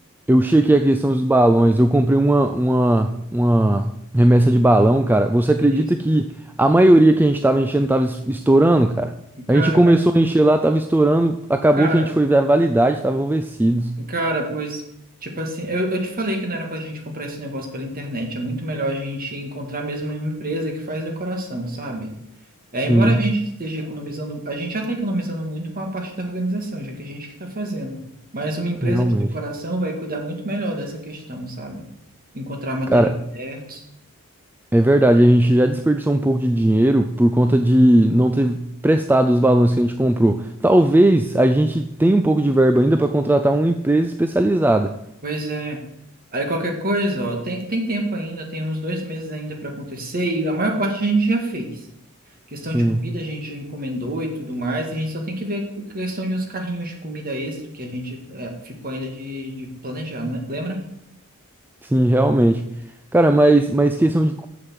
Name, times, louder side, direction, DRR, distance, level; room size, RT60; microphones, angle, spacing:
voice 1, 0.3-9.1 9.5-14.0 22.9-23.2 28.8-29.3 32.9-33.1 34.7-44.9 52.7-53.1 61.8-62.7 63.1-64.5, right 1 dB, 10° right, 8 dB, 0.3 m, -17 dB
voice 2, 9.4-10.0 11.8-12.1 14.1-14.8 15.2-22.1 22.7-28.0 28.3-29.1 29.3-31.8 32.3-33.1 33.3-33.8 45.2-45.8 46.3-51.8 52.5-55.7 55.9-60.8, right 1 dB, 40° right, 3 dB, 1.9 m, -27 dB
7.0 x 6.7 x 7.4 m, 0.79 s
head